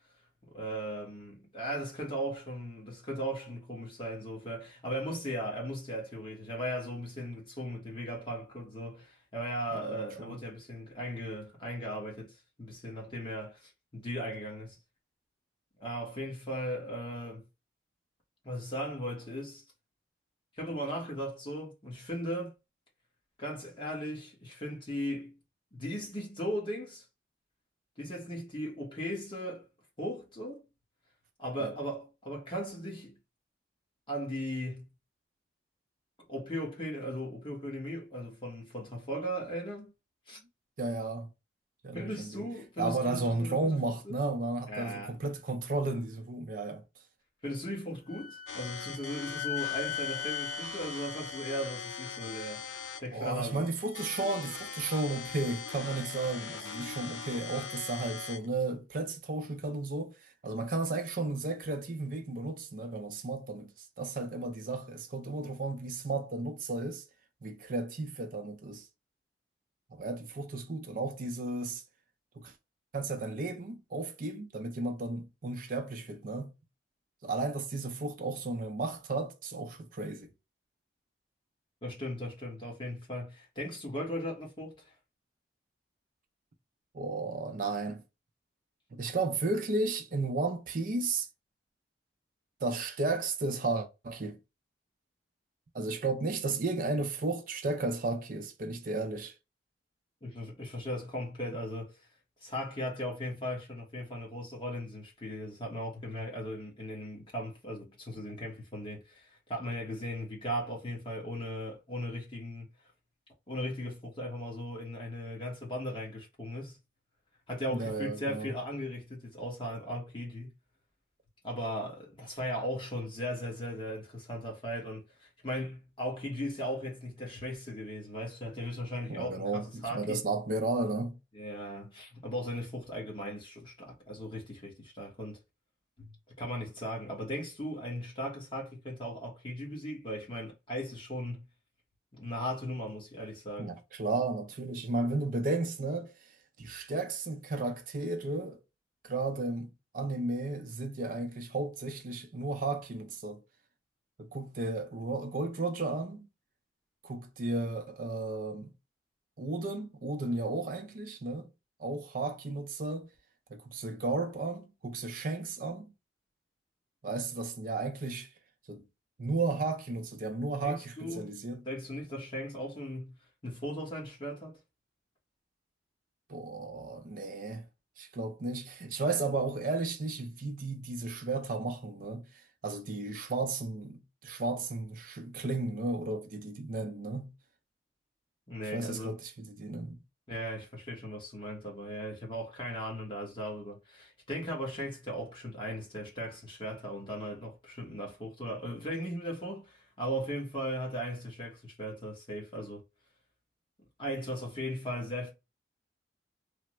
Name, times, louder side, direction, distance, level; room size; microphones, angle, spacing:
voice 1, 0.4-14.7 15.8-17.4 18.4-19.6 20.6-22.5 23.4-25.3 25.7-27.0 28.0-29.7 30.0-30.6 31.4-33.2 34.1-34.9 36.3-39.9 40.3-40.4 41.9-44.2 44.7-45.2 47.4-53.7 81.8-84.9 100.2-101.9 102.4-112.7 113.5-116.8 117.5-120.5 121.4-130.2 131.3-135.4 136.0-136.1 136.4-141.4 142.1-143.8 170.6-171.3 171.6-173.2 173.4-174.6 178.2-178.3 188.5-189.2 190.3-202.8 204.0-205.3, equal, 25° left, 1.1 m, -37 dB
voice 2, 9.7-10.3 31.6-31.7 40.8-41.3 41.8-42.4 42.8-46.8 53.1-63.7 64.0-67.0 67.4-68.9 69.9-71.8 72.4-72.5 72.9-76.5 77.2-80.3 86.9-88.0 88.9-91.3 92.6-94.4 95.7-99.3 117.7-118.5 129.1-129.7 129.9-131.2 143.6-146.1 146.6-148.6 149.0-149.7 149.9-153.4 154.2-156.3 157.0-158.7 159.4-161.5 161.8-163.1 163.5-165.9 167.0-168.3 168.7-168.8 169.2-171.6 176.3-177.6 178.0-182.2 182.6-187.3 188.7-190.0, right 3 dB, 50° right, 0.5 m, -34 dB
Wind instrument woodwind instrument, 48.0-52.5, left 10 dB, 50° left, 1.7 m, -39 dB
sound 1, 48.5-58.5, left 6 dB, 85° left, 0.5 m, -42 dB
3.3 x 2.1 x 3.0 m
head